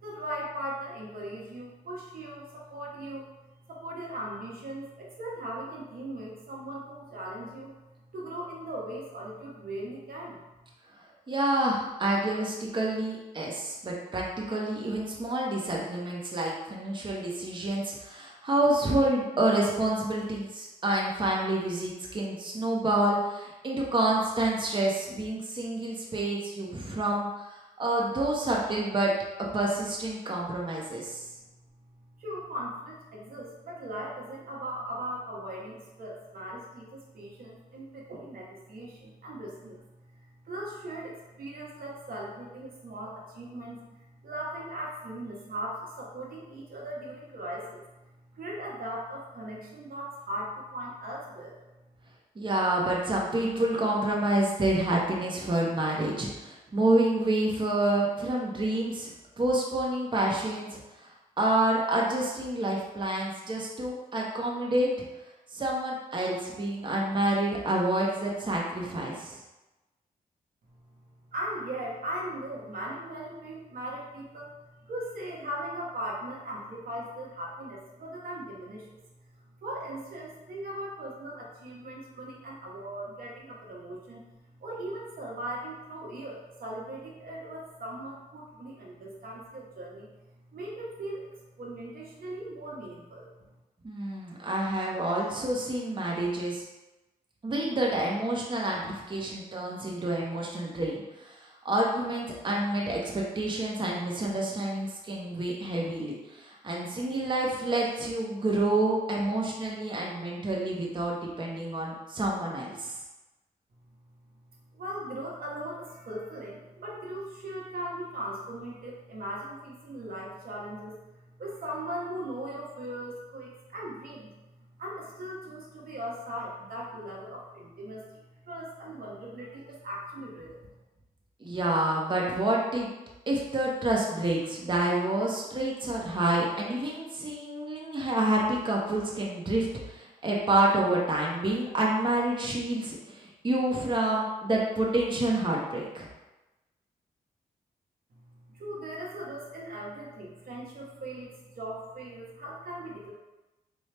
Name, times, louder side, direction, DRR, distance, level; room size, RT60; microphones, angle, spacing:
voice 1, 0.0-3.3 3.6-7.7 8.1-10.4 32.2-39.8 40.1-47.8 48.3-51.5 71.3-74.5 74.8-79.0 79.6-84.2 84.6-90.1 90.5-91.3 91.6-93.3 114.7-120.9 121.4-124.3 124.8-130.6 148.5-153.1, right 1 dB, 70° right, -3 dB, 1.0 m, -39 dB
voice 2, 11.3-29.1 29.5-31.2 52.4-61.1 61.4-64.9 65.5-69.4 93.8-96.7 97.4-113.0 131.4-132.9 133.3-146.1, right 1 dB, 30° right, -2 dB, 0.8 m, -28 dB
4.2 x 2.3 x 3.3 m, 1.0 s
cardioid pair, 65°, 16 cm